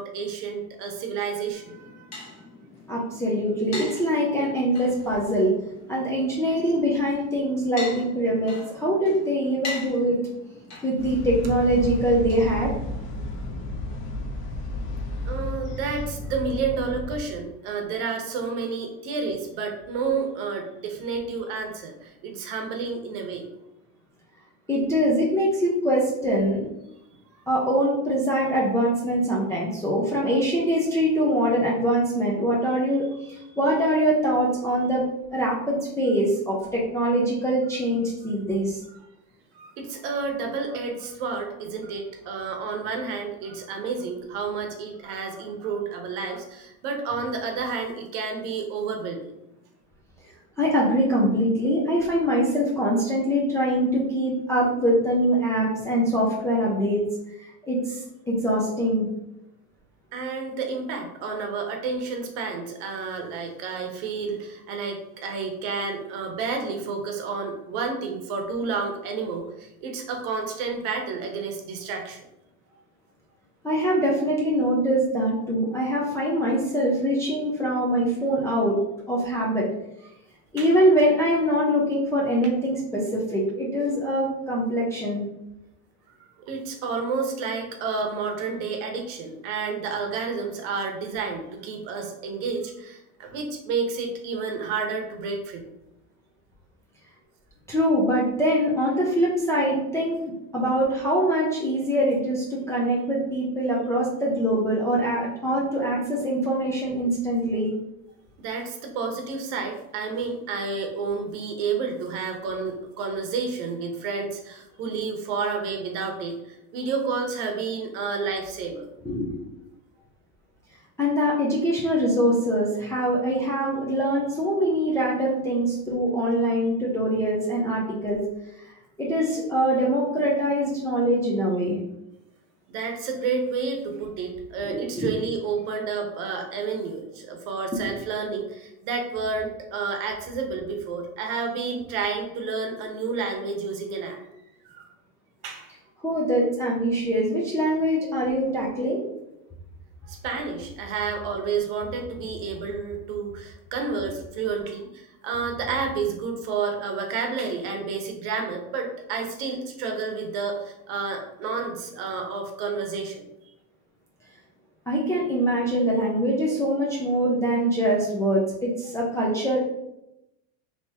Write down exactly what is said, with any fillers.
ancient uh, civilization. Absolutely. It's like an endless puzzle. And the engineering behind things like the pyramids, how did they even do it with the technological they had? Uh, that's the million dollar question. Uh, there are so many theories, but no uh, definitive answer. It's humbling in a way. It is. It makes you question our own present advancement sometimes. So, from ancient history to modern advancement, what are you? What are your thoughts on the rapid pace of technological change these days? It's a double edged sword, isn't it? Uh, on one hand, it's amazing how much it has improved our lives, but on the other hand, it can be overwhelming. I agree completely. I find myself constantly trying to keep up with the new apps and software updates. It's exhausting. And the impact on our attention spans, uh, like I feel uh, like I can uh, barely focus on one thing for too long anymore. It's a constant battle against distraction. I have definitely noticed that too. I have find myself reaching from my phone out of habit. Even when I am not looking for anything specific, it is a complexion. It's almost like a modern day addiction, and the algorithms are designed to keep us engaged, which makes it even harder to break free. True, but then on the flip side, think about how much easier it is to connect with people across the global or, at, or to access information instantly. That's the positive side. I mean, I won't be able to have con- conversation with friends who live far away without it. Video calls have been a lifesaver. And the educational resources have I have learned so many random things through online tutorials and articles. It is uh, democratized knowledge in a way. That's a great way to put it. Uh, it's really opened up uh, avenues for self learning that weren't uh, accessible before. I have been trying to learn a new language using an app. Oh, that's ambitious. Which language are you tackling? Spanish. I have always wanted to be able to converse fluently. Uh, the app is good for uh, vocabulary and basic grammar, but I still struggle with the uh, nonce uh, of conversation. I can imagine the language is so much more than just words. It's a culture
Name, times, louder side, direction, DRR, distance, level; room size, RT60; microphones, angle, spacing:
voice 1, 0.0-2.1 15.3-23.5 39.5-49.4 60.1-72.3 80.6-80.7 86.5-95.6 108.4-118.9 132.7-144.2 144.6-144.9 145.4-145.7 150.1-163.2, right 5 dB, 65° right, 3 dB, 0.9 m, -30 dB
sound 1, 1.5-13.2, left 3 dB, 40° left, 1.1 m, -42 dB
voice 2, 2.9-5.5 5.9-10.2 10.8-12.7 24.7-26.7 27.5-35.0 35.3-38.8 50.6-57.0 57.6-58.0 58.3-59.0 73.6-78.8 79.1-79.6 80.5-85.3 97.7-100.2 100.5-107.7 119.0-119.3 121.0-128.2 129.0-131.8 134.6-135.1 146.0-149.0 155.7-155.8 164.9-169.6, equal, 5° left, -6 dB, 0.3 m, -23 dB
sound 2, 11.0-17.2, left 2 dB, 65° left, 0.8 m, -32 dB
3.4 x 2.8 x 2.8 m, 0.87 s
supercardioid pair, 135°, 42 cm